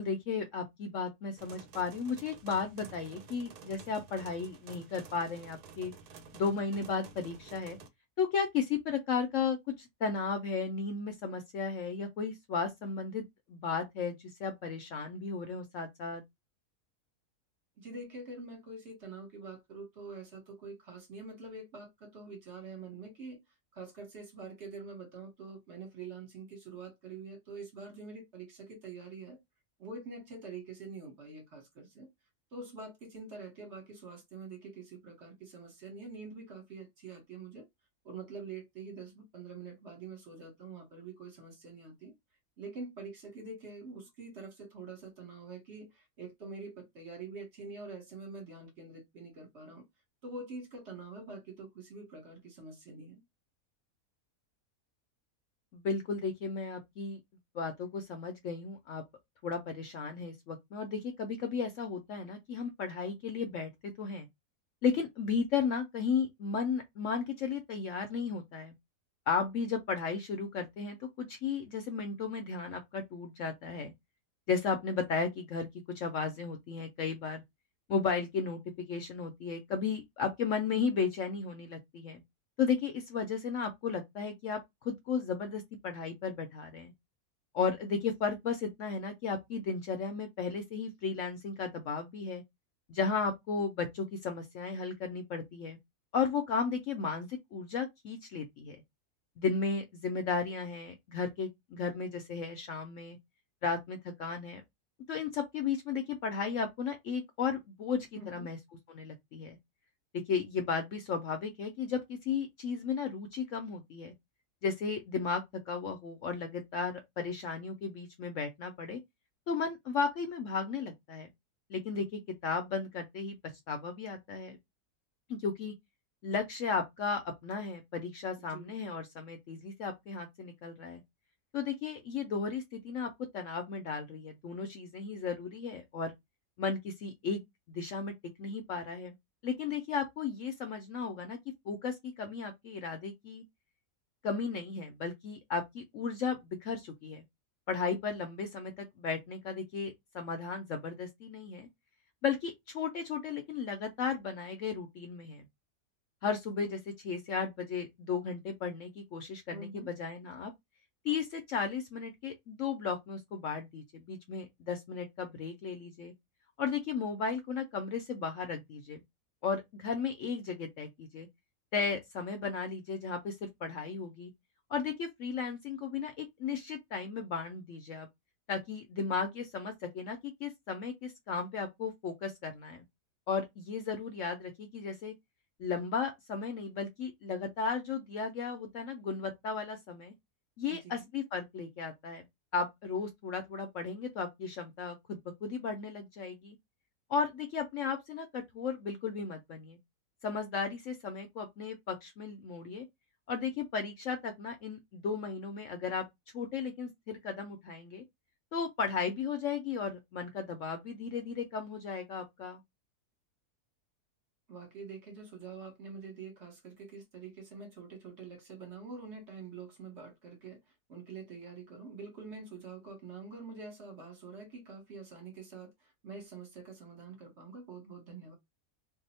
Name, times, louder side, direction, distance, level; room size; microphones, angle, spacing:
voice 1, 0.0-5.9 6.3-7.8 8.2-13.2 13.5-16.2 55.7-57.2 57.5-59.0 59.4-64.3 64.8-68.7 69.3-73.9 74.5-77.4 77.9-82.2 82.6-86.9 87.5-92.4 92.9-95.8 96.1-98.8 99.4-103.2 103.6-104.6 105.1-108.6 108.9-109.6 110.3-114.1 114.6-119.0 119.5-121.3 121.7-123.4 123.7-124.6 125.3-125.7 126.2-131.0 131.5-136.1 136.6-137.4 137.7-138.1 138.4-139.1 139.4-141.4 141.7-143.4 144.2-147.2 147.7-151.7 152.2-155.4 156.2-160.5 161.0-166.1 166.6-169.0 169.4-171.3 171.7-174.3 174.7-178.1 178.5-182.8 183.3-185.1 185.6-190.1 190.6-192.2 192.5-196.6 197.1-199.8 200.2-202.9 203.3-206.0 206.3-208.0 208.5-212.6, left 5 dB, 65° left, 0.8 m, -35 dB
sound 1, 1.4-7.9, right 5 dB, 80° right, 1.1 m, -52 dB
voice 2, 17.8-23.4 23.7-29.4 29.8-32.1 32.5-37.7 38.0-42.1 42.6-49.9 50.2-53.2 108.1-108.5 128.4-128.7 159.5-159.9 190.7-191.1 214.5-220.6 220.9-228.3, right 4 dB, 50° right, 1.1 m, -46 dB
2.7 x 2.0 x 4.0 m
omnidirectional pair, 1.7 m